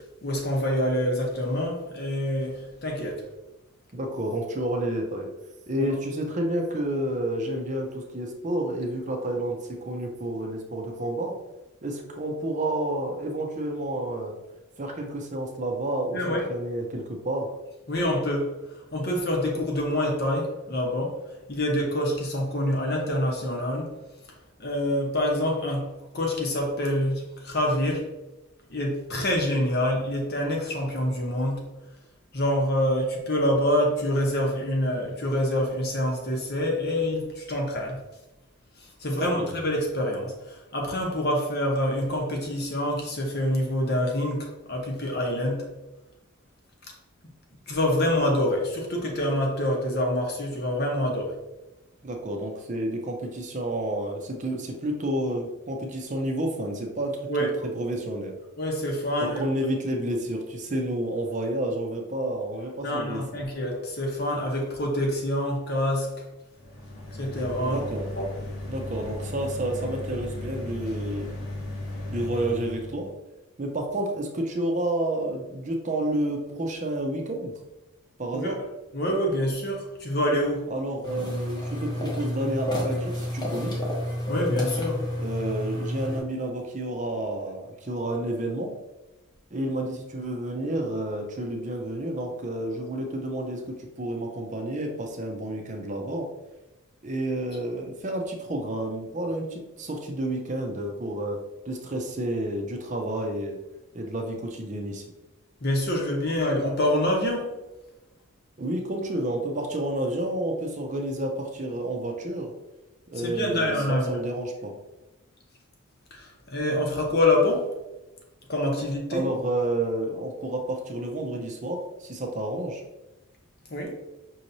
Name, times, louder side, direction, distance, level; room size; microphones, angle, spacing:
voice 1, 0.2-3.2 5.8-5.9 16.1-16.5 17.9-21.2 21.5-23.9 24.6-28.1 28.7-31.7 32.3-38.0 38.8-45.7 47.7-51.4 57.3-57.5 58.6-59.4 62.8-66.2 67.2-67.8 68.2-68.3 78.3-78.6 78.9-80.7 84.3-85.1 105.6-107.5 113.1-114.1 116.1-117.7 118.5-119.2 123.7-123.9, left 1 dB, 50° left, 0.9 m, -26 dB
voice 2, 3.9-5.3 5.7-11.3 11.8-14.3 14.8-17.5 39.1-39.5 52.0-58.4 59.2-63.4 67.6-68.1 68.7-71.3 72.1-73.1 73.6-77.5 78.2-78.6 80.7-83.8 85.2-88.7 89.5-96.3 97.0-101.4 101.7-103.6 103.9-105.0 108.6-112.5 113.1-114.7 119.1-122.8, right 1 dB, 35° right, 0.6 m, -30 dB
sound 1, 66.5-73.1, left 1 dB, 70° left, 1.1 m, -36 dB
sound 2, 81.0-86.2, left 1 dB, 20° left, 0.8 m, -30 dB
5.5 x 3.1 x 2.7 m
head